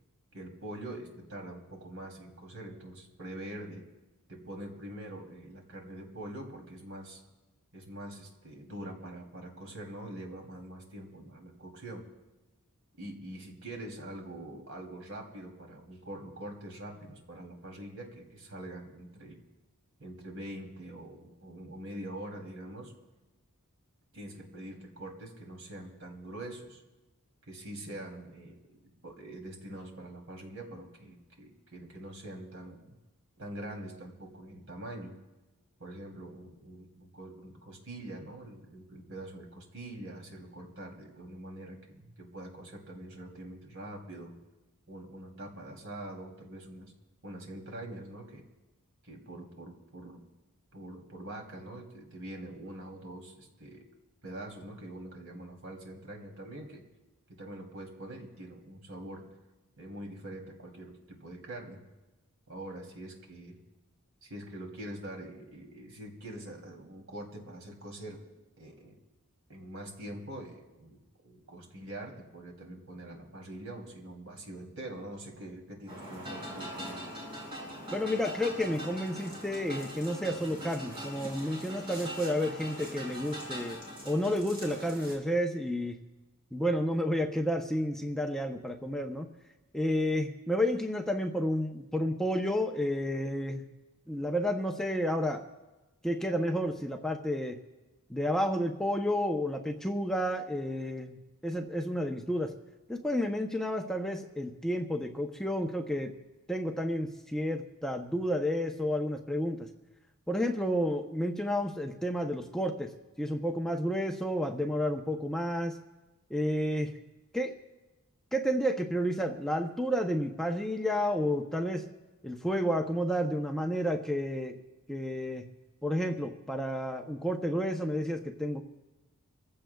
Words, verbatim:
que el pollo este, tarda un poco más en cocer, entonces prever de, de poner primero eh, la carne de pollo porque es más, es más este, dura para, para cocer, ¿no? Lleva más, más tiempo la, la cocción. Y, y si quieres algo, algo rápido, para un cor cortes rápidos para la parrilla, que, que salgan entre, entre veinte o, o, o media hora, digamos, tienes que pedirte cortes que no sean tan gruesos, que sí sean eh, destinados para la parrilla, pero que, que, que, que no sean tan, tan grandes tampoco en tamaño. Por ejemplo, un, un, un costilla, ¿no? el, el pedazo de costilla, hacerlo cortar de, de una manera que, que pueda cocer también relativamente rápido, un, una tapa de asado, tal vez unas, unas entrañas, ¿no? que, que por, por, por, por, por vaca, ¿no? te, te vienen una o dos este, pedazos, ¿no? que uno que llama una falsa entraña también, que, que también lo puedes poner y tiene un sabor eh, muy diferente a cualquier otro tipo de carne. Ahora, si es que Si es que lo quieres dar, eh, si quieres un corte para hacer cocer eh, en más tiempo, eh, un costillar, te podría también poner a la parrilla, o si no, un vacío entero, ¿no? No sé qué, qué tienes que... Bueno, mira, creo que me convenciste eh, que no sea solo carne. Como mencionas, tal vez puede haber gente que le guste o no le guste la carne de res y, bueno, no me voy a quedar sin, sin darle algo para comer, ¿no? Eh, me voy a inclinar también por un, por un pollo. Eh, La verdad no sé ahora qué queda mejor, si la parte de abajo del pollo o la pechuga, eh, esa es una de mis dudas. Después me mencionabas tal vez el tiempo de cocción, creo que tengo también cierta duda de eso, algunas preguntas. Por ejemplo, mencionábamos el tema de los cortes, si es un poco más grueso, va a demorar un poco más. Eh, ¿qué, ¿Qué tendría que priorizar? ¿La altura de mi parrilla o tal vez el fuego a acomodar de una manera que, que, por ejemplo, para un corte grueso me decías que tengo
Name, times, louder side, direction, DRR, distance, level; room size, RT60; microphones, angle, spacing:
voice 1, 0.3-3.9 4.3-7.2 7.7-12.1 13.0-19.4 20.0-22.9 24.1-26.8 27.5-32.9 33.4-35.2 35.8-44.3 44.9-46.9 47.2-48.4 49.0-50.2 50.7-53.9 54.2-56.8 57.3-59.2 59.8-61.8 62.5-63.6 64.2-68.2 68.6-69.0 69.5-77.0, right 1 dB, 65° right, 1 dB, 3.0 m, -44 dB
sound 1, 75.9-85.1, equal, 25° right, 5.4 m, -42 dB
voice 2, 77.9-83.8 84.0-86.0 86.5-89.3 89.7-93.6 94.1-95.4 96.0-97.6 98.1-101.1 101.4-102.5 102.9-106.1 106.5-109.7 110.3-112.9 113.2-115.8 116.3-116.9 117.3-117.5 118.3-121.8 122.2-124.6 124.9-125.5 125.8-128.6, equal, ahead, 2 dB, 0.7 m, -31 dB
27.0 x 15.0 x 2.3 m, 1.1 s
head